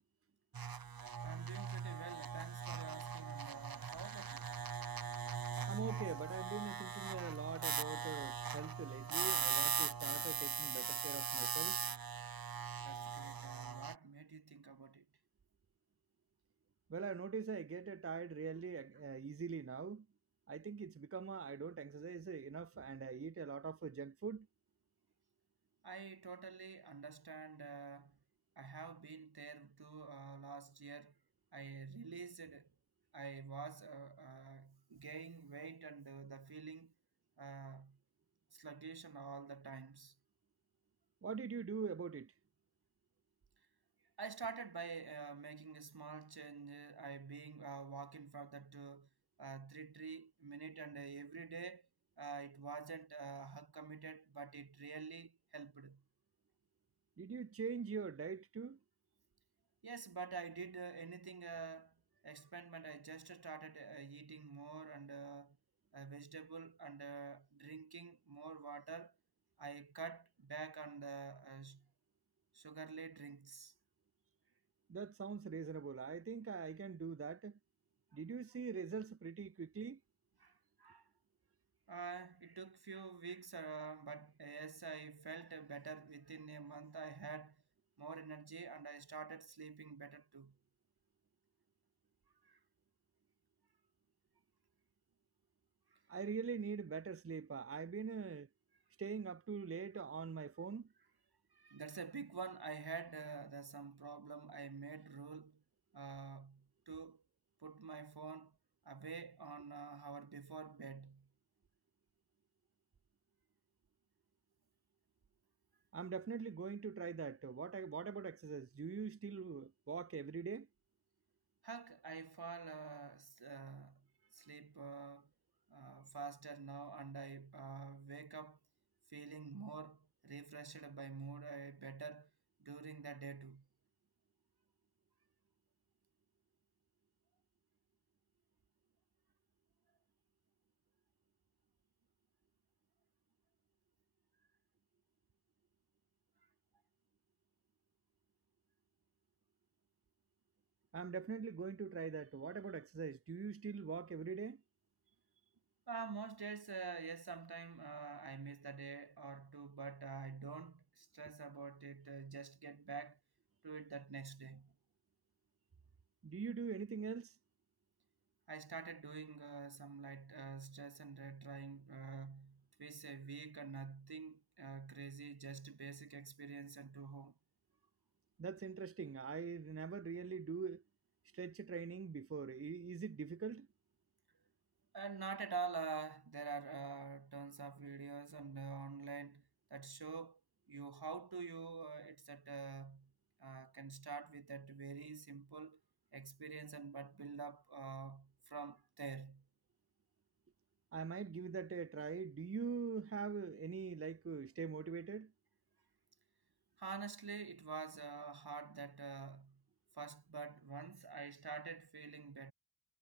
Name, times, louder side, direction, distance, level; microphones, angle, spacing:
Hair-Cutting-Machine, 0.5-13.9, right 7 dB, 70° right, 1.0 m, -40 dB
voice 1, 1.2-4.5 12.8-15.0 22.7-22.8 25.8-28.2 28.6-31.1 31.5-32.7 33.1-36.9 37.4-38.0 38.5-40.1 44.2-49.1 49.4-51.8 52.2-56.0 59.8-61.9 62.2-65.6 65.9-69.1 69.6-71.9 72.5-73.7 80.4-81.1 81.9-87.6 88.0-90.5 92.4-92.6 95.9-96.2 101.5-105.6 105.9-107.2 107.6-108.6 108.8-111.3 121.6-124.0 124.3-125.3 125.7-128.6 129.1-132.3 132.6-133.6 155.9-163.2 163.6-164.7 168.5-177.3 184.9-189.4 189.7-190.4 190.7-193.1 193.4-195.8 196.1-199.4 206.8-209.6 209.9-212.5, right 5 dB, 90° right, 3.4 m, -48 dB
voice 2, 5.7-11.8 16.9-20.1 20.5-24.5 41.2-42.3 57.2-58.8 74.9-77.6 78.1-80.0 96.1-98.5 99.0-100.9 115.9-120.7 150.9-154.6 166.2-167.3 178.4-180.8 181.3-183.7 200.9-205.3, right 6 dB, 40° right, 0.6 m, -43 dB
wide cardioid pair, 65°, 37 cm